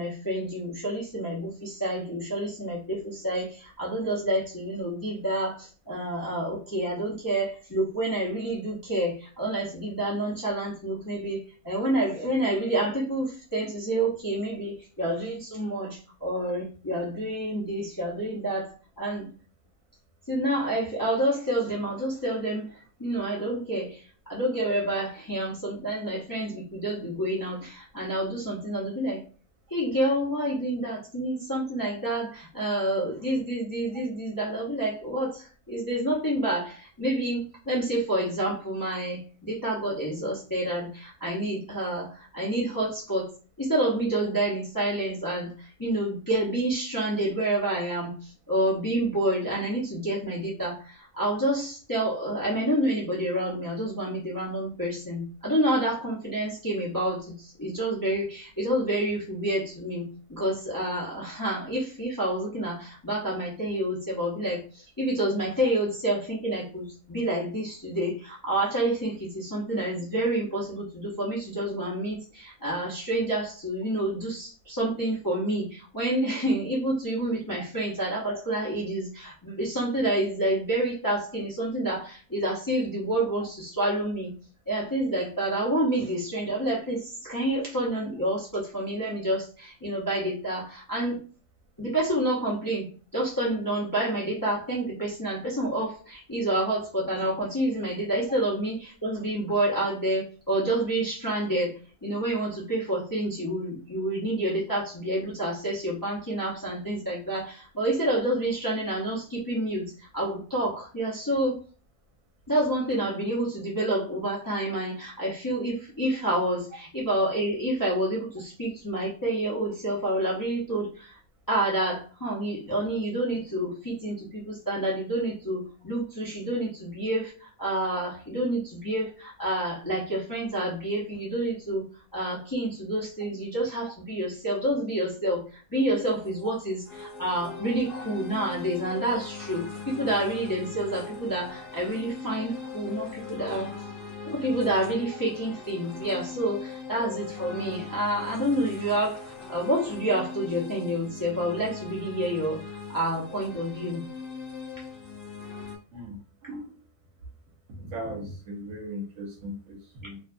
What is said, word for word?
my friend, you will surely see my goofy side, you will surely see my playful side. I don't just like to, you know, give that uh, uh okay, I don't care look when I really do care. I don't like to give that nonchalant look. Maybe uh, when I when I really, and people tend to say, okay, maybe you are doing too much, or you are doing this, you are doing that. And till now, I I'll just tell them, I'll just tell them, you know, I don't care. I don't care wherever I am. Sometimes my friends, we could just be going out, and I'll do something, I'll be like, hey girl, why are you doing that? You need something like that. Uh this, this, this, this, this, that. I'll be like, what? Is there's nothing bad. Maybe let me say, for example, my data got exhausted and I need uh I need hotspots. Instead of me just dying in silence and, you know, get being stranded wherever I am, or being bored and I need to get my data, I'll just tell, uh, I might not know anybody around me. I'll just go and meet a random person. I don't know how that confidence came about. It's, it's just very, it's just very weird to me, because uh, if if I was looking at back at my ten year old self, I'll be like, if it was my ten year old self thinking I could be like this today, I'll actually think it is something that is very impossible to do for me to just go and meet uh, strangers to, you know, do s- something for me. When even to even meet my friends at that particular age is, is something that is like very tasking. It's something that is as if the world wants to swallow me. Yeah, things like that. I won't meet the stranger. I'll be like, please, can you turn on your hotspot for me? Let me just, you know, buy data. And the person will not complain. Just turn it on, buy my data, thank the person, and the person will off his or her hotspot, and I'll continue using my data instead of me just being bored out there or just being stranded. You know, when you want to pay for things, you will you will need your data to be able to access your banking apps and things like that. But instead of just being stranded and just keeping mute, I will talk. Yeah, so that's one thing I've been able to develop over time. And I feel if if I was if I if I was able to speak to my ten year old self, I would have really told her that, huh, you, honey, you don't need to fit into people's standard, you don't need to look too, you don't need to behave uh you don't need to behave uh like your friends are behaving, you don't need to uh key into those things. You just have to be yourself. Just be yourself. Being yourself is what is uh really cool nowadays, and that's true. People that are really themselves are people that I really find cool, not people that are not people that are really faking things. Yeah, so that's it for me. uh I don't know if you have uh, what would you have told your ten year old self? I would like to really hear your uh point of view. Mm. That was a very interesting question.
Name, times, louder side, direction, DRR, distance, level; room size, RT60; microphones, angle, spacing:
voice 1, 0.0-11.4 11.6-18.7 19.0-19.3 20.3-29.2 29.7-43.3 43.6-84.3 84.7-91.2 91.8-101.7 102.0-111.6 112.5-121.2 121.5-131.8 132.1-143.7 144.2-154.0, right 1 dB, 30° left, -6 dB, 0.4 m, -28 dB
sound 1, 136.0-155.8, left 5 dB, 45° left, 0.8 m, -40 dB
voice 2, 155.9-156.8 157.8-160.2, equal, 65° right, 2 dB, 1.0 m, -38 dB
2.6 x 2.2 x 2.5 m, 0.38 s
omnidirectional pair, 1.5 m